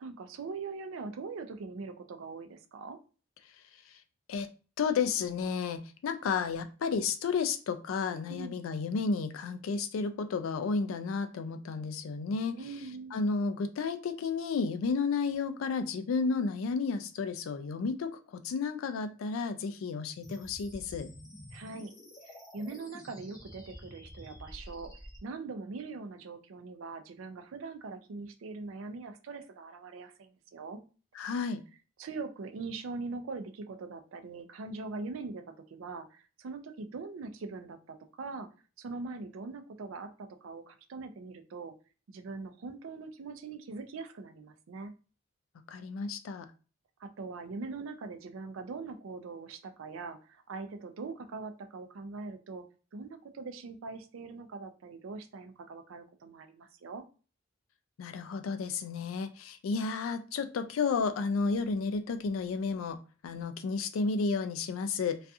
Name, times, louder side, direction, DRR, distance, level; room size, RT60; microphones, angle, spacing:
voice 1, 0.0-3.0 8.3-8.6 12.5-13.2 21.5-21.9 22.2-24.9 25.2-30.8 32.0-35.4 35.7-38.5 38.8-41.7 42.1-44.9 47.0-52.6 52.9-57.0, right 4 dB, 80° right, 7 dB, 0.4 m, -42 dB
voice 2, 4.8-12.6 13.1-21.1 31.1-31.6 45.7-46.5 58.0-65.2, left 5 dB, 85° left, 10 dB, 0.3 m, -32 dB
sound 1, 20.2-25.2, equal, 20° left, 0.5 m, -49 dB
2.6 x 2.4 x 2.3 m, 0.36 s
head